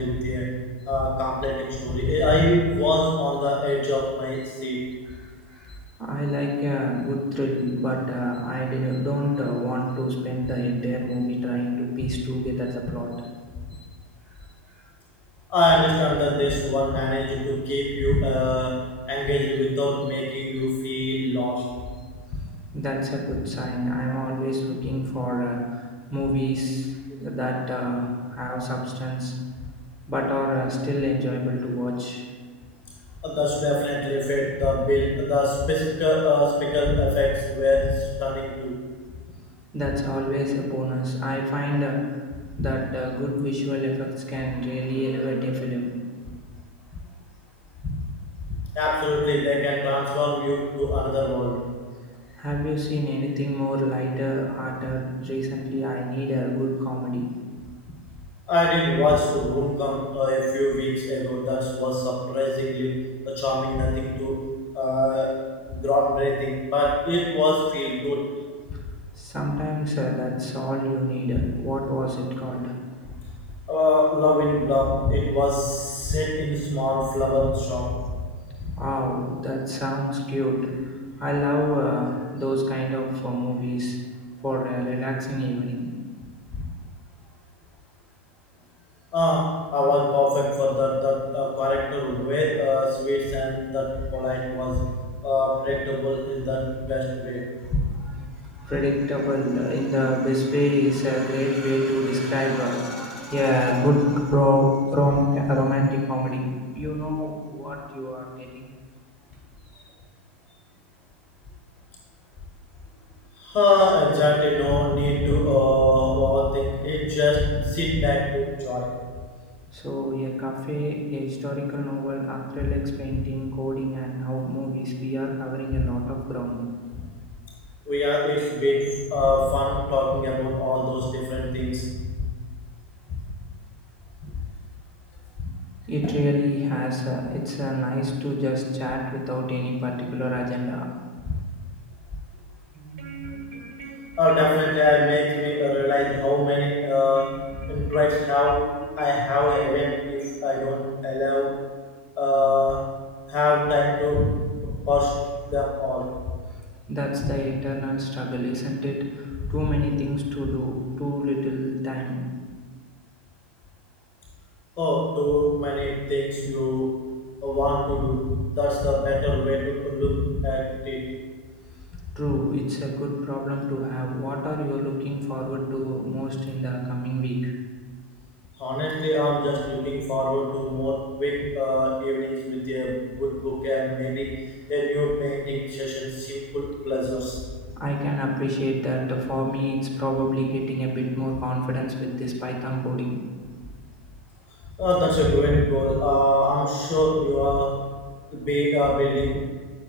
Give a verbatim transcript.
with a uh, completing story. I was on the edge of my seat. I like a good thrill, but uh, I didn't- don't uh, want to spend the entire movie trying to piece together the plot. I understand that this one managed to keep you uh, engaged without making you feel lost. That's a good sign. I'm always looking for uh, movies that uh, have substance but are uh, still enjoyable to watch. Uh, That's definitely fit the bill. The specific, uh, special effects were stunning too. That's always a bonus. I find uh, that uh, good visual effects can really elevate a film. Absolutely, they can transform you to another world. Have you seen anything more lighter hearted recently? I need a good comedy. I did watch Room Come uh, a few weeks ago. That was surprisingly uh, charming, nothing too uh, groundbreaking, but it was feel good. Sometimes uh, that's all you need. What was it called? Uh, Love in Block. It was set in small flower shop. Oh, that sounds cute. I love uh, those kind of uh, movies for a relaxing evening. Uh, I was perfect for that. That uh, character way uh, sweet and that polite was uh, predictable in the best way. Predictable in the best way is a great way to describe uh, a good ro- rom- romantic comedy. You know what you are getting. Uh, exactly, no need to uh, overthink it. Just sit back to enjoy. So, a cafe, a historical novel, acrylics painting, coding, and now movies. We are covering a lot of ground. We are. It's been uh, fun talking about all those different things. It really has. Uh, it's uh, nice to just chat without any particular agenda. Uh, definitely, I makes me uh, realize how many uh, interests have I have even if I don't allow uh, have time to push them all. That's the eternal struggle, isn't it? Too many things to do, too little time. Oh, too many things you want to do. That's the better way to look at it. True, it's a good problem to have. What are you looking forward to most in the coming week? Honestly, I'm just looking forward to more quick uh, evenings with a good book and maybe a new painting session. Simple pleasures. I can appreciate that. For me, it's probably getting a bit more confidence with this Python coding. Uh, that's a great goal. Uh, I'm sure you are be uh, building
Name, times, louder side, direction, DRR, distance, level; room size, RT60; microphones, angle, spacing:
voice 1, 0.0-4.9 15.5-21.7 33.2-38.8 42.6-42.7 47.8-48.0 48.5-51.6 58.5-64.4 64.7-65.4 65.6-68.3 73.7-78.1 78.6-78.7 86.5-86.7 89.1-94.9 95.2-97.4 97.7-97.9 113.4-119.0 127.9-131.9 133.1-133.2 134.2-134.3 135.4-135.5 136.0-136.2 141.3-141.4 144.2-151.6 152.2-152.9 153.3-154.3 154.6-156.1 159.5-159.7 164.8-167.0 167.4-171.1 178.6-187.4 194.8-197.9 198.3-199.4, left 2 dB, 25° left, -1 dB, 1.1 m, -23 dB
voice 2, 5.5-13.1 13.8-13.9 22.7-25.8 26.1-29.3 30.1-32.3 39.7-42.2 42.6-45.9 52.4-57.4 69.2-72.8 78.8-84.0 84.4-85.9 98.3-108.7 109.7-109.8 119.7-126.6 135.9-140.9 156.9-162.3 172.1-177.5 187.8-193.2, equal, ahead, -1 dB, 1.6 m, -26 dB
sound 1, 142.7-150.8, right 3 dB, 60° right, 0.9 m, -40 dB
9.3 x 7.0 x 2.3 m, 1.5 s
figure-of-eight pair, 95°, 7 cm